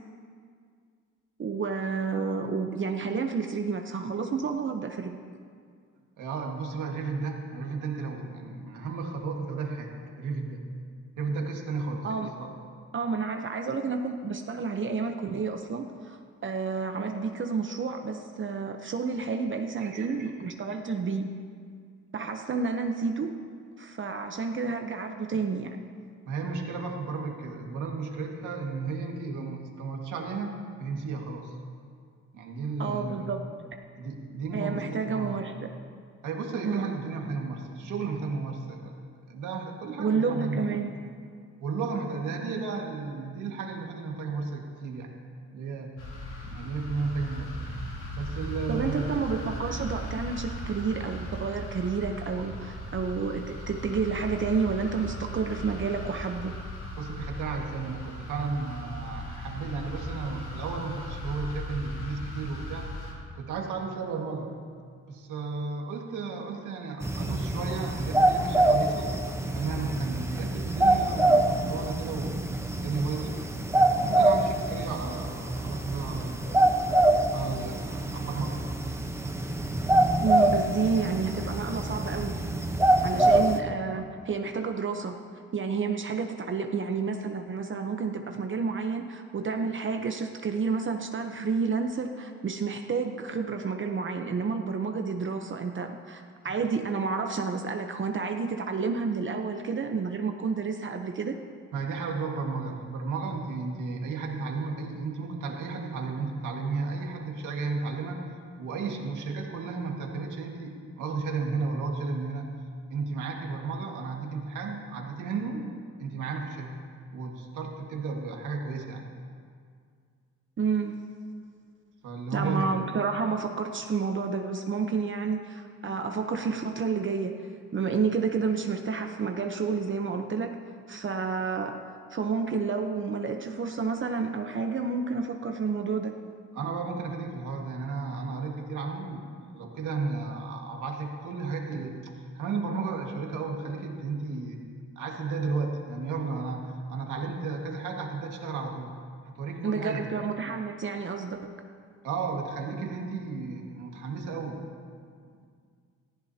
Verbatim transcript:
و... ويعني حاليا في ال ثري دي ماكس هنخلصه ان شاء الله وابدا في الريفت. اه بص بقى الريفت ده الريفت ده انت لو يعني من اهم الخطوات اللي تاخدها في حياتك الريفت ده الريفت ده قصه تانيه خالص اه قصه. اه ما انا عارفه، عايزه اقول لك ان انا كنت بشتغل عليه ايام الكليه اصلا. آه عملت بيه كذا مشروع، بس آه في شغلي الحالي بقالي سنتين ما اشتغلتش بيه، فحاسه ان انا نسيته، فعشان كده هرجع اخده تاني يعني. ما هي المشكله بقى في البرامج كده، البرامج مشكلتها ان هي انت لو ما لو ما عرفتيش عليها بتنسيها خلاص. يعني دي اه ال... بالظبط. دي دي هي مميزات محتاجه البرامج. ممارسه. اي بص هي كل حاجه امم. في الدنيا محتاجه ممارسه، الشغل محتاج ممارسه، ده محتاج... كل حاجه واللغه محتاجه ممارسه. كمان. واللغه محتاجه دي بقى ال... دي الحاجه الوحيده اللي محتاجه ممارسه كتير يعني، اللي هي يعني مية في المية محتاجه ممارسه. بس ال... طب انت اصلا ما بتفكرش تع- تعمل شيفت كارير او تغير كاريرك او او ت- تتجه لحاجه تاني، ولا انت مستقر في مجالك وحبه؟ بص انت خدتها على لساني، انا كنت فعلا حبيت يعني. بص انا في الاول ما كنتش اللي هو شايف ان الفلوس كتير وبتاع، كنت عايز اتعلم شويه برمجه. بس آه، قلت قلت يعني ادوس شويه، لقيت الدنيا ماشيه كويسه. تمام يعني لقيت الدنيا مستقره كده والدنيا بايظه. ممكن اعمل شيفت كارير على على على على البرمجه. مم، بس دي يعني هتبقى نقله صعبه قوي، علشان آه، هي محتاجة دراسة. يعني هي مش حاجة تتعلم، يعني مثلا مثلا ممكن تبقى في مجال معين وتعمل حاجة شيفت كارير، مثلا تشتغل فريلانسر، مش محتاج خبرة في مجال معين. انما البرمجة دي دراسة. انت عادي، انا معرفش، انا بسألك، هو انت عادي تتعلمها من الاول كده من غير ما تكون دارسها قبل كده؟ ما هي دي حلاوه بقى البرمجه، في البرمجه انت انت اي حد يتعلمها، اي انت ممكن تعلم اي حد يتعلمها، انت بتتعلميها، اي حد في شركه جايه متعلمها. واي ش... والشركات كلها ما بتعتمدش ان انت واخده شهاده من هنا ولا واخده شهاده من هنا. انت معاكي برمجه، انا هديك امتحان عديتي منه، انت معانا في الشركه، وستارت بتبدا بحاجه كويسه يعني. امم. فاللي لا، هو ما بصراحة ما فكرتش في الموضوع ده، بس ممكن يعني آه، افكر فيه الفترة اللي جاية، بما اني كده كده مش مرتاحة في مجال شغلي زي ما قلت لك. ف فممكن لو ما لقيتش فرصة مثلا او حاجة، ممكن افكر في الموضوع ده. انا بقى ممكن افيدك في الحوار ده يعني، انا انا قريت كتير عنه. لو كده ابعت لك كل الحاجات اللي كمان البرمجه شيقه قوي، بتخليك انت انت عايز تبدا دلوقتي يعني. يلا انا انا اتعلمت كذا حاجه، هتبدا تشتغل على طول، هتوريك كل حاجه بجد فيها. متحمس يعني قصدك؟ اه بتخليك اللي انت متحمسه قوي.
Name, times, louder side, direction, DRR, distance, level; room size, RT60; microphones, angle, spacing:
voice 1, 1.4-5.2 12.0-12.3 12.9-21.3 22.1-23.4 23.8-25.8 32.8-33.7 34.5-35.5 36.6-37.0 40.0-40.9 48.7-56.5 80.2-82.3 83.0-85.1 85.5-101.4 120.6-121.0 122.3-127.4 127.7-130.6 130.9-131.8 132.1-136.1 149.6-151.4, right 5 dB, 40° right, 5 dB, 0.9 m, -30 dB
voice 2, 6.2-10.6 11.2-12.1 12.4-12.5 19.8-20.3 20.7-20.8 26.3-31.5 32.3-33.3 34.0-35.4 36.2-39.0 39.3-40.7 41.6-45.2 45.5-45.9 46.4-47.6 48.1-49.1 57.0-62.9 63.3-64.5 65.1-72.4 72.7-73.4 74.0-76.8 77.3-78.6 83.1-83.5 101.7-108.2 108.6-112.5 112.9-115.7 116.0-116.8 117.1-119.1 122.0-122.7 136.5-144.7 145.0-148.9 149.2-150.1 152.0-154.6, right 4 dB, 85° right, 1 dB, 1.9 m, -34 dB
sound 1, 46.0-63.1, equal, 85° left, 3.2 m, -38 dB
sound 2, 67.0-83.6, right 1 dB, 10° right, 0.9 m, -25 dB
18.0 x 14.5 x 2.9 m, 2.1 s
cardioid pair, 90°, 30 cm